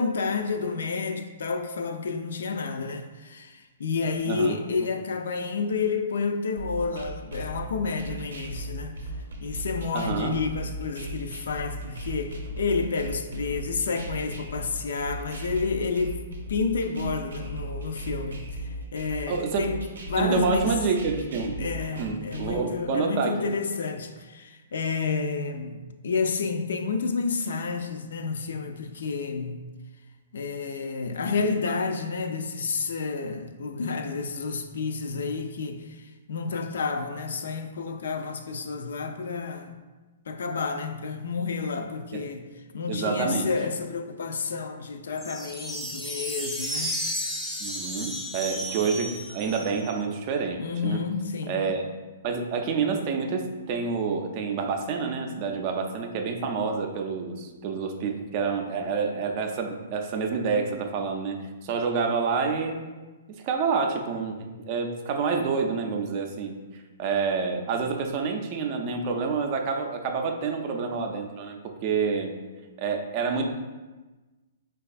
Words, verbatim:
vontade do médico e tal, que falava que ele não tinha nada, né? E aí Aham. ele acaba indo e ele põe o terror lá. É uma comédia no início, né? E você morre de Aham. rir com as coisas que ele faz, porque ele pega os presos e sai com eles pra passear, mas ele, ele pinta e borda no, no filme. É, Oh, Você tem me deu uma várias ótima mensagens. dica de filme. É, Hum, é Vou, muito, vou é muito anotar aqui. interessante. É, e assim, tem muitas mensagens, né, no filme, porque é, a realidade, né, desses é, lugares, desses hospícios aí que não tratavam, né, só colocavam as pessoas lá para acabar, né, para morrer lá, porque não tinha essa, Exatamente. essa preocupação de tratamento mesmo, né? Uhum. É, que hoje, ainda bem, tá muito diferente, né? Uhum, sim. É, mas aqui em Minas tem muitas, tem, o, tem Barbacena, né? A cidade de Barbacena, que é bem famosa pelos, pelos hospícios, que era, era, era essa, essa mesma ideia que você tá falando, né? Só jogava lá e, e ficava lá, tipo, um, é, ficava mais doido, né? Vamos dizer assim. É, às vezes a pessoa nem tinha nenhum problema, mas acaba, acabava tendo um problema lá dentro, né? Porque é, era muito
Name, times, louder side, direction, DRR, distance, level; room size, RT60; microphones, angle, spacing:
voice 1, 0.0-9.0 9.4-16.2 16.5-20.7 21.6-29.6 30.3-39.7 40.3-42.5 42.7-47.0 50.6-51.7, left 4 dB, 75° left, 7 dB, 0.3 m, -30 dB
voice 2, 4.3-4.9 9.9-10.4 19.3-19.7 20.2-21.7 21.9-23.4 42.1-42.3 42.9-43.5 47.6-51.0 51.5-51.9 52.2-62.8 63.4-66.6 67.0-72.3 72.8-73.5, right 5 dB, 40° right, 3 dB, 0.4 m, -28 dB
sound 1, 6.6-22.6, right 1 dB, 85° right, 0.6 m, -37 dB
sound 2, 45.2-49.9, equal, 5° left, 0.6 m, -33 dB
4.5 x 2.3 x 2.4 m, 1.2 s
hypercardioid pair, 130°, 0 cm